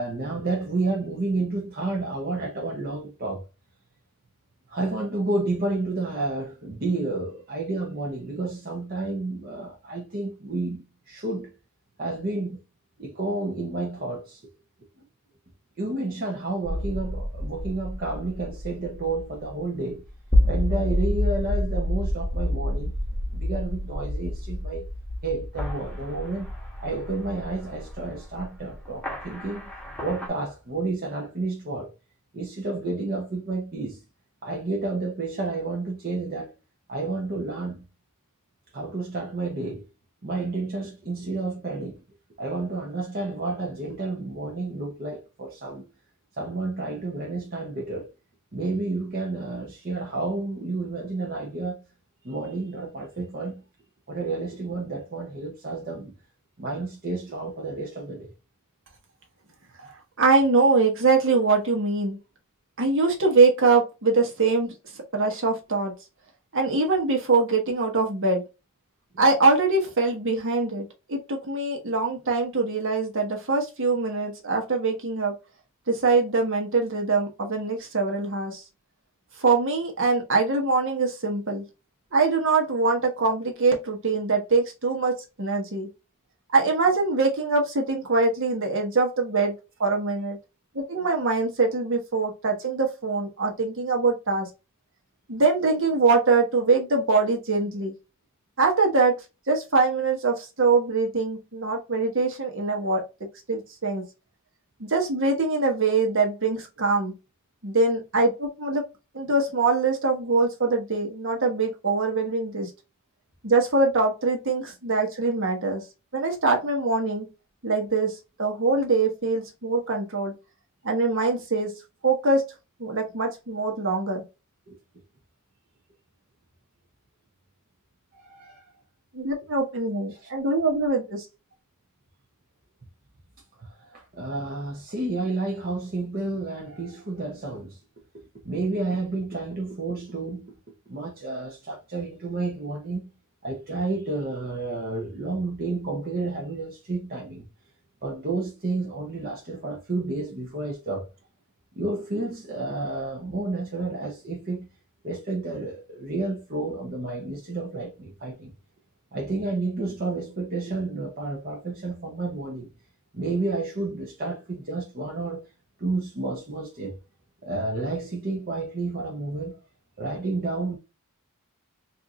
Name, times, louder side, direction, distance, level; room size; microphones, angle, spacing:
voice 1, 0.0-3.4 4.7-11.5 12.0-12.6 13.0-14.4 15.8-20.0 20.5-22.9 23.3-24.8 25.2-26.5 26.8-29.7 30.0-31.9 32.3-34.0 34.4-36.5 36.9-37.9 38.7-39.9 40.2-42.0 42.4-45.9 46.4-48.1 48.5-51.8 52.2-53.6 54.1-56.1 56.6-58.3 124.7-124.8 128.1-128.7 130.2-130.3 133.6-137.8 138.4-140.5 140.9-143.1 143.4-147.5 148.0-151.1 151.8-154.7 155.0-158.5 159.1-162.7 163.1-165.4 165.8-167.0 167.4-169.6 170.0-170.8, right 2 dB, 45° right, 0.9 m, -30 dB
sound 1, 16.7-30.3, left 1 dB, 5° left, 1.0 m, -29 dB
voice 2, 59.8-62.2 62.8-64.7 65.1-65.9 66.5-68.4 69.2-75.3 75.9-78.6 79.4-81.6 82.1-85.9 86.5-89.5 89.8-90.4 90.7-94.5 95.3-97.9 98.6-99.2 99.5-103.0 103.5-104.1 104.8-107.2 107.6-108.8 109.1-112.7 113.4-115.8 116.1-117.3 117.6-120.3 120.8-121.7 122.0-122.4 122.8-124.2 129.1-131.3, right 3 dB, 60° right, 1.2 m, -23 dB
4.5 x 2.7 x 2.3 m
head